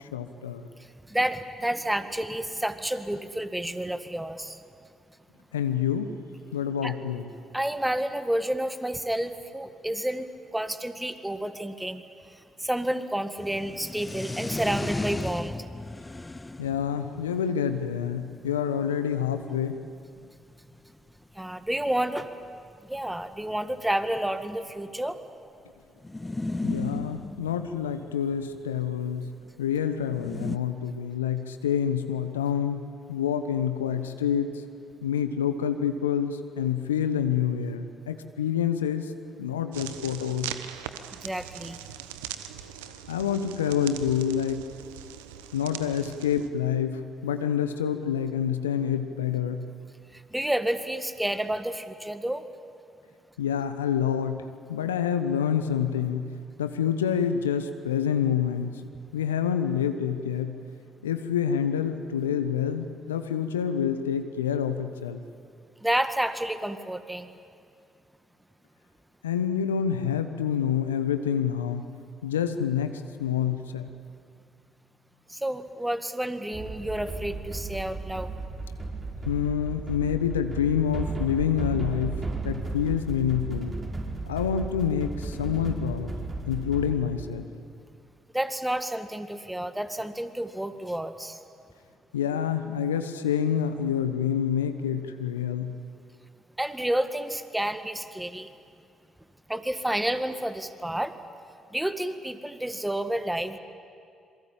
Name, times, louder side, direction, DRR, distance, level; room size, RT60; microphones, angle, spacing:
voice 1, 0.0-0.7 5.5-6.1 6.5-7.3 16.6-19.8 26.6-29.3 29.6-32.8 33.1-34.5 35.0-39.1 39.4-40.5 43.1-44.7 45.5-49.6 53.4-56.3 56.6-58.8 59.1-60.5 61.0-65.2 69.2-71.9 72.2-73.9 79.2-82.2 82.4-83.7 84.3-86.1 86.5-87.4 92.1-95.7, left 8 dB, 85° left, 9 dB, 1.0 m, -27 dB
voice 2, 0.8-4.6 6.8-6.9 7.5-12.0 12.3-15.6 21.4-22.3 22.8-25.2 41.1-41.8 50.1-52.5 65.8-67.4 75.3-78.3 88.3-91.4 96.6-98.5 99.5-101.1 101.7-103.6, right 1 dB, 10° right, 10 dB, 1.9 m, -30 dB
sound 1, 13.4-19.5 20.2-20.3 20.4-20.5 20.7-20.9 21.8-21.9 22.2-22.3 23.1-24.6 26.0-28.7 30.1-30.6, left 2 dB, 20° left, 0.8 m, -35 dB
sound 2, 39.7-46.5, right 11 dB, 80° right, 1.1 m, -41 dB
sound 3, 76.5-86.9, right 3 dB, 35° right, 5.4 m, -34 dB
27.0 x 23.0 x 8.9 m, 2.4 s
figure-of-eight pair, 45°, 0 cm